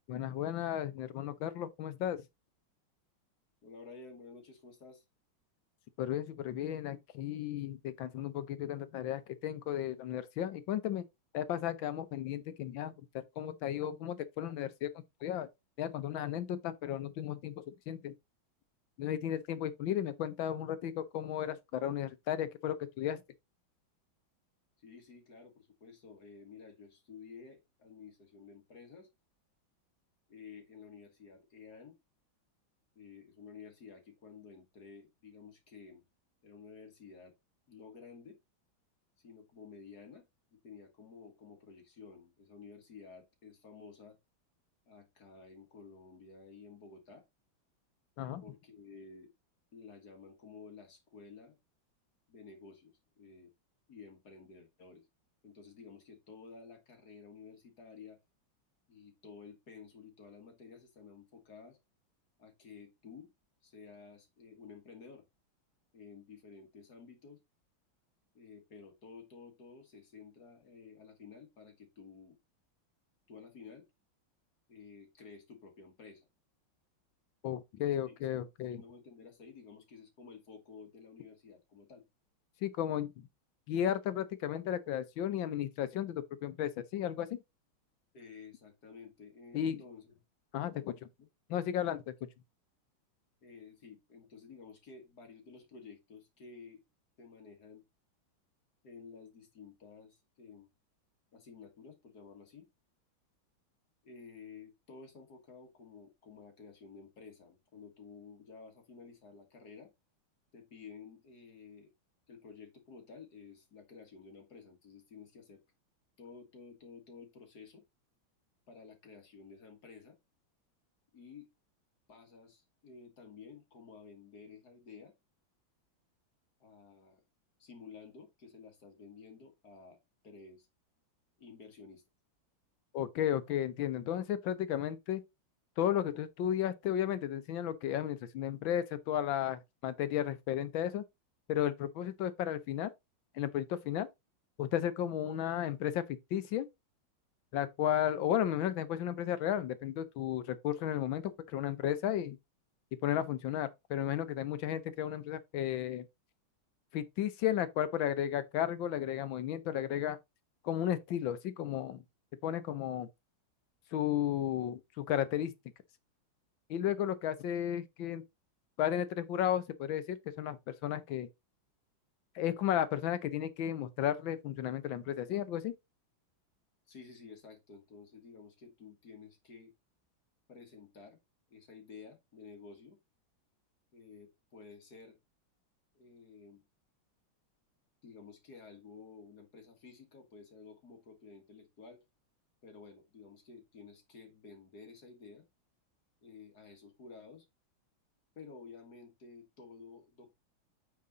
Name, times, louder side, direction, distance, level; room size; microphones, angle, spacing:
voice 1, 0.1-2.2 6.0-11.0 11.3-14.9 15.2-15.5 15.8-17.5 17.9-18.1 19.0-23.2 48.2-48.4 77.4-78.8 82.6-83.3 83.7-87.4 89.5-89.8 90.5-90.9 91.5-92.1 132.9-135.2 135.8-141.0 141.5-142.9 143.3-144.1 144.6-146.0 146.3-146.7 147.5-152.4 153.0-156.0 156.9-160.2 160.6-162.0 162.4-163.1 163.9-165.5 166.7-168.2 168.8-171.3 172.3-175.7, left 11 dB, 75° left, 1.5 m, -34 dB
voice 2, 3.6-5.0 24.8-29.1 30.3-32.0 33.0-36.0 36.4-37.3 37.7-38.4 39.2-40.3 40.5-44.2 44.9-47.3 48.4-49.3 49.7-51.6 52.3-53.5 53.9-55.1 55.4-58.2 58.9-61.8 62.4-63.3 63.6-65.2 65.9-67.4 68.4-72.4 73.3-73.9 74.7-76.3 77.8-82.0 88.1-90.2 90.6-90.9 91.2-91.3 93.4-96.8 97.2-97.8 98.8-100.7 101.3-102.7 104.0-109.9 110.5-111.9 112.3-115.6 116.2-117.8 118.7-120.2 121.1-121.5 122.1-125.1 126.6-127.2 127.6-130.0 130.2-130.7 131.4-132.0 176.9-179.7 180.5-181.2 181.5-183.0 183.9-185.2 186.0-186.6 188.0-192.0 192.6-195.4 196.2-197.5 198.4-200.3, left 5 dB, 55° left, 2.1 m, -53 dB
8.9 x 3.8 x 3.7 m
omnidirectional pair, 2.2 m